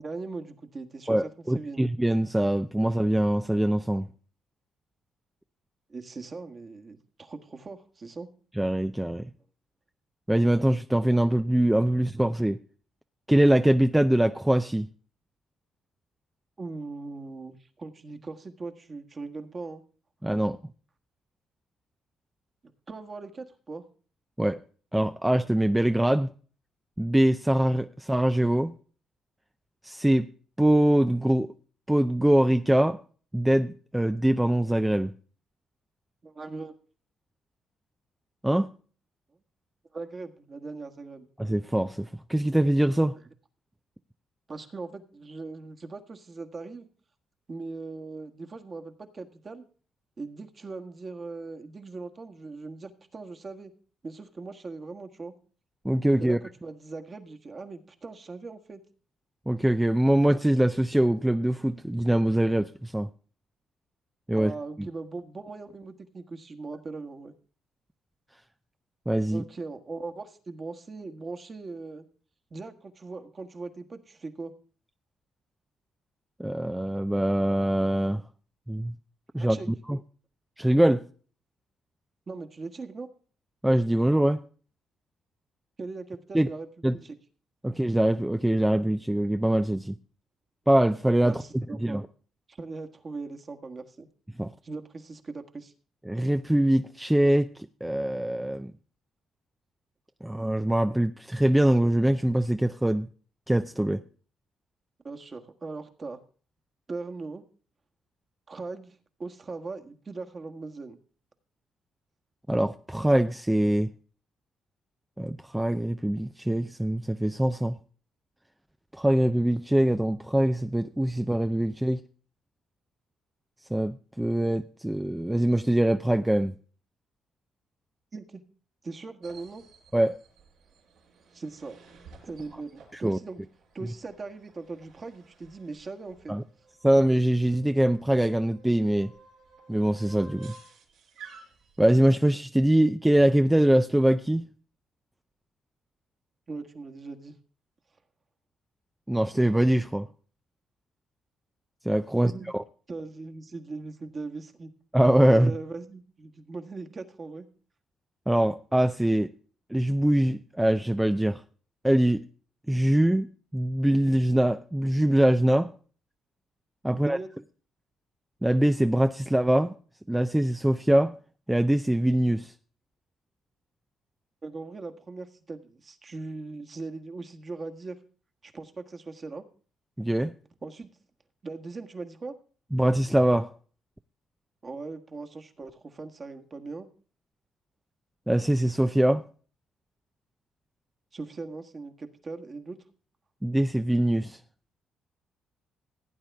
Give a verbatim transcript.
Dernier mot, du coup, t'es, t'es sur Ouais, cette réponse. autrichienne, ça, pour moi, ça vient, ça vient ensemble. Et c'est ça, mais trop trop fort, c'est ça. Carré, carré. Vas-y, maintenant, je t'en fais une un peu plus, un peu plus corsée. Quelle est la capitale de la Croatie? Ouh, quand tu dis corset, toi, tu, tu rigoles pas, hein. Ah non. Tu peux avoir les quatre ou pas? Ouais. Alors, A, je te mets Belgrade. B, Sara- Sarajevo. C, Podgor- Podgorica. D, euh, D, pardon, Zagreb. Zagreb. Hein? Zagreb, la dernière Zagreb. Ah, c'est fort, c'est fort. Qu'est-ce qui t'a fait dire ça? Parce que, en fait, je ne sais pas toi si ça t'arrive, mais euh, des fois, je me rappelle pas de capitale. Et dès que tu vas me dire, euh, et dès que je vais l'entendre, je, vais je vais me dire, putain, je savais. Mais sauf que moi, je savais vraiment, tu vois. Ok, ok. Et là, quand tu m'as dit Zagreb, j'ai fait, ah, mais putain, je savais, en fait. Ok, ok. Moi, moi tu sais, je l'associe au club de foot, Dynamo Zagreb, c'est pour ça. Et ouais. Ah, ok, bah, bon, bon moyen mnémotechnique aussi, je me rappellerai, en vrai. Vas-y. Ok, on, on va voir si t'es branché, branché. euh, Déjà, quand tu vois, quand tu vois tes potes, tu fais quoi? Euh, bah... Je Les raconte check. quoi. Je rigole. Non, mais tu les check, non? Ouais, je dis bonjour, ouais. Quelle est la capitale de la Et- République tchèque? Ok, je la, rép- ok, je la République tchèque. Ok, pas mal celle-ci. Pas mal, fallait la Merci, trouver celle-ci, sympa. hein. Fallait la trouver, elle est sympa, merci. C'est fort. J'apprécie ce que t'apprécies. République tchèque. euh, euh, je me rappelle plus très bien, donc je veux bien que tu me passes les quatre, euh, quatre, s'il te plaît. Bien sûr. Alors, t'as Brno, Prague, Ostrava et Pilach-Ramazen. Alors, Prague, c'est... euh, Prague, République tchèque, ça, me- ça fait sens, hein. Prague, République tchèque. Attends, Prague, ça peut être où si c'est pas République tchèque? Ça peut être. euh, Vas-y, moi je te dirais Prague quand même. Ok. T'es sûr, dernier mot? Ouais, C'est ça. Elle est belle. Toi chaud. aussi, donc, toi aussi, ça t'est arrivé, t'as entendu Prague et tu t'es dit, mais je savais en fait. Ah. Ça, mais j'ai j'ai hésité quand même Prague avec un autre pays, mais, mais bon, c'est ça du coup. Vas-y, moi je sais pas si je t'ai dit quelle est la capitale de la Slovaquie. Ouais, tu me l'as déjà dit. Non, je t'avais pas dit, je crois. C'est la Croatie. alors. Putain, j'ai essayé de les laisser de la vesquille. Ah ouais. Euh, vas-y, je vais te demander les quatre en vrai. Alors, A, c'est Ljubouj. Ah, je sais pas le dire. Elle est Jublajna. Jublajna. Après, la, Les lettres. la B, c'est Bratislava. La C, c'est Sofia. Et la D, c'est Vilnius. Donc, en vrai, la première, si, t'as- si tu, si elle est aussi dure à dire, je pense pas que ça soit celle-là. Ok. Ensuite, la deuxième, tu m'as dit quoi? Bratislava. Ouais, pour l'instant, je suis pas trop fan, ça rime pas bien. La C, c'est Sofia. Sofia, non, c'est une capitale. Et l'autre? D, c'est Vilnius.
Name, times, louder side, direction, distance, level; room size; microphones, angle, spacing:
voice 1, 0.0-1.8 5.9-8.3 16.6-19.8 22.9-23.8 36.2-36.7 39.9-41.3 44.5-46.9 47.5-49.6 50.2-53.7 54.0-55.3 56.2-58.8 64.3-67.3 69.3-72.1 72.5-74.5 79.3-79.7 82.3-83.1 85.8-87.1 91.2-92.0 92.5-94.1 94.6-95.7 105.0-106.2 106.9-107.4 108.5-111.0 128.1-128.4 128.8-129.6 131.3-131.8 132.2-133.4 133.7-136.3 146.5-147.3 152.1-152.5 152.9-154.7 155.3-157.5 166.9-167.3 174.4-178.0 178.4-179.4 180.6-180.9 181.4-182.4 184.6-186.9 191.1-192.8, right 3 dB, 35° right, 1.5 m, -39 dB
voice 2, 1.1-4.1 8.6-9.3 10.3-12.6 13.3-14.9 20.2-20.6 24.4-24.6 24.9-26.3 27.0-28.7 29.8-30.3 30.6-31.5 31.9-33.0 33.3-35.1 38.4-38.7 41.4-43.2 55.8-56.4 59.5-63.1 64.3-64.5 69.1-69.4 76.4-78.2 78.7-78.9 79.3-79.6 79.9-80.0 80.6-81.0 83.6-84.4 86.3-86.5 86.8-87.0 87.6-89.9 90.7-91.4 91.8-92.0 94.4-94.5 96.1-97.5 97.8-98.7 100.2-103.1 103.5-104.0 112.5-113.9 115.2-117.8 118.9-122.0 123.7-126.5 129.9-130.2 132.9-133.2 136.3-136.4 136.8-139.1 139.7-140.5 141.8-144.4 149.1-150.1 151.9-152.6 154.9-155.5 158.3-159.3 159.7-161.4 161.8-162.2 162.7-165.7 166.8-167.2 168.4-169.7 170.1-171.1 171.5-172.5 180.0-180.3 182.7-183.5 188.3-189.2 193.4-194.4, right 1 dB, 5° right, 0.5 m, -23 dB
sound 1, 129.2-141.9, right 5 dB, 85° right, 4.2 m, -53 dB
16.0 x 9.0 x 3.5 m
cardioid pair, 90°, 0 cm